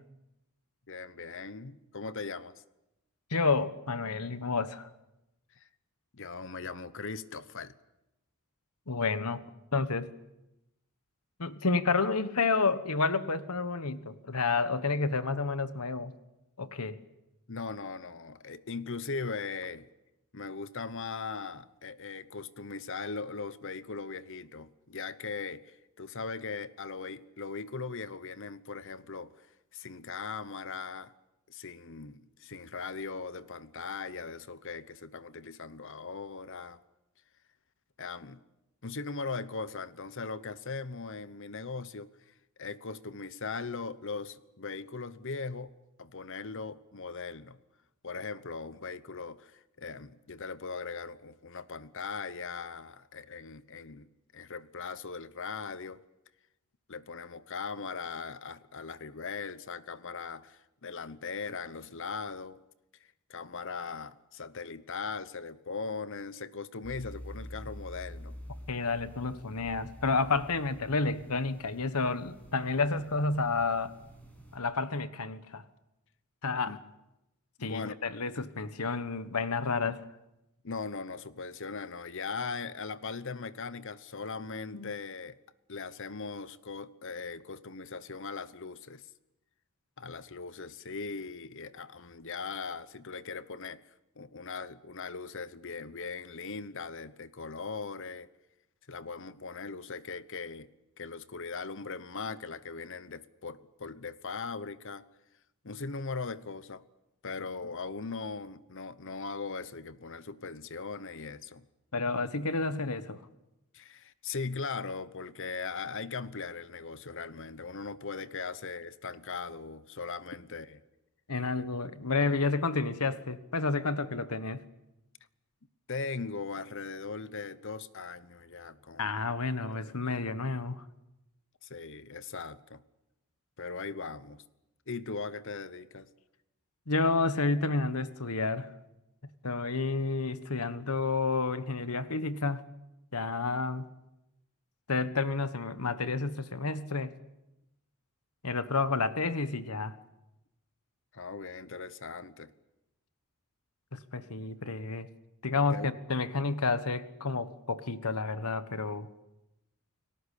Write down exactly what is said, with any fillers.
Bien, bien. ¿Cómo te llamas? Yo, Manuel, y vos. Yo me llamo Christopher. Bueno, entonces, mm, si mi carro es muy feo, igual lo puedes poner bonito. O sea, o tiene que ser más o menos nuevo. ¿O qué? No, no, no. Eh, inclusive me gusta más eh, eh, customizar lo- los vehículos viejitos, ya que tú sabes que a los, vehi- los vehículos viejos vienen, por ejemplo, sin cámara, sin, sin radio de pantalla, de esos que, que se están utilizando ahora. am, un sinnúmero de cosas. Entonces lo que hacemos en mi negocio es customizar lo- los vehículos viejos a ponerlo moderno. Por ejemplo, un vehículo, em, yo te le puedo agregar un- una pantalla en, en- en reemplazo del radio. Le ponemos cámara a, a la reversa, cámara delantera en los lados, cámara satelital, se le ponen, se customiza, se pone el carro moderno. Ok, dale, tú lo tuneas. Pero aparte de meterle electrónica y eso, también le haces cosas a, a la parte mecánica. O sea, Mm, sí, Bueno, meterle suspensión, vainas raras. no, no, no, suspensiones no. Ya eh, a la parte mecánica solamente le hacemos co- eh, customización a las luces. A las luces, sí. eh, ah, um, Ya si tú le quieres poner u- una- unas luces bien, bien lindas de, de colores, se la podemos poner, luces que, que, que la oscuridad alumbren más que las que vienen de, por, por- de fábrica. Un sinnúmero de cosas, pero aún no, no, no hago eso, hay que poner suspensiones y eso. Pero si quieres hacer eso. Sí, claro, porque ha- hay que ampliar el negocio realmente. Uno no puede quedarse estancado solamente. En algo breve, ya sé cuánto iniciaste. Pues hace cuánto que lo tenés. Tengo alrededor de dos años ya con... Ah, bueno, es medio nuevo. Sí, exacto. Pero ahí vamos. ¿Y tú a qué te dedicas? Yo estoy terminando de estudiar. Estoy estudiando ingeniería física. Ya te- termino sem- materias este semestre. El otro hago la tesis y ya. Ah, bien interesante. Pues, pues sí, breve. Digamos que ¿Te- de mecánica sé como poquito, la verdad, pero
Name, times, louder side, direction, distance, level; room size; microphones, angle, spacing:
voice 1, 0.9-2.5 5.5-5.7 6.1-7.7 17.5-19.9 20.3-29.5 29.7-31.1 31.5-36.8 38.0-38.4 38.8-45.7 46.0-47.6 48.0-56.0 56.9-62.6 63.3-68.4 76.6-76.9 77.6-78.0 80.6-85.4 85.7-89.1 90.0-93.8 94.2-98.3 98.9-100.7 101.0-105.1 105.6-106.8 107.2-111.7 113.7-120.8 125.9-129.1 129.7-129.9 131.6-132.8 133.6-134.4 134.9-136.1 151.1-152.5 155.7-155.9, left 4 dB, 60° left, 1.0 m, -39 dB
voice 2, 3.3-4.9 8.9-9.4 9.7-10.1 11.4-16.1 16.6-17.0 68.7-73.9 74.5-75.6 76.4-76.8 77.6-80.0 111.9-113.2 121.3-124.6 129.0-130.8 136.9-138.7 139.4-142.6 143.1-143.8 144.9-147.1 148.4-150.0 153.9-155.1 155.4-159.1, left 4 dB, 85° left, 1.4 m, -30 dB
sound 1, 66.8-74.6, equal, 5° left, 6.9 m, -48 dB
30.0 x 18.5 x 8.4 m
head